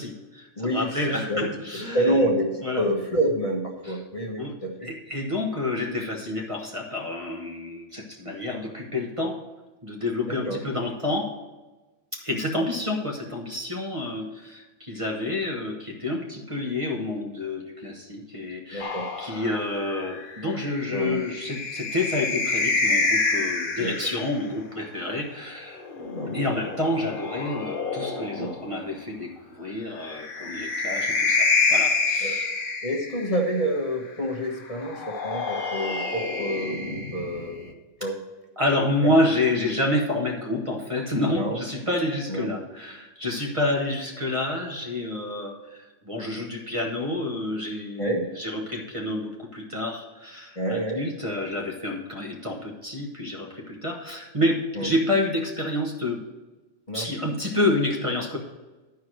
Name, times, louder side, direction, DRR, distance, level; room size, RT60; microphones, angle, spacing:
voice 1, 0.0-2.1 2.6-2.9 3.8-3.9 4.4-4.6 4.8-9.4 9.8-11.3 12.1-25.9 26.3-32.6 38.6-56.2 56.9-58.4, left 1 dB, 30° right, -1 dB, 1.2 m, -28 dB
voice 2, 0.6-1.0 1.3-1.5 1.9-4.9 10.3-10.6 18.7-19.1 20.9-21.2 23.8-23.9 26.0-26.3 28.4-28.5 32.2-32.3 32.8-37.7 38.0-38.2 41.3-41.6 42.3-42.6 48.0-48.2 50.6-51.0 54.8-54.9 56.9-57.1, right 1 dB, 30° left, 0 dB, 1.1 m, -27 dB
sound 1, 18.8-24.3 25.7-28.7 30.0-33.5 34.8-37.7, left 3 dB, 50° left, 0.9 m, -28 dB
11.5 x 4.7 x 6.2 m, 1.2 s
omnidirectional pair, 1.3 m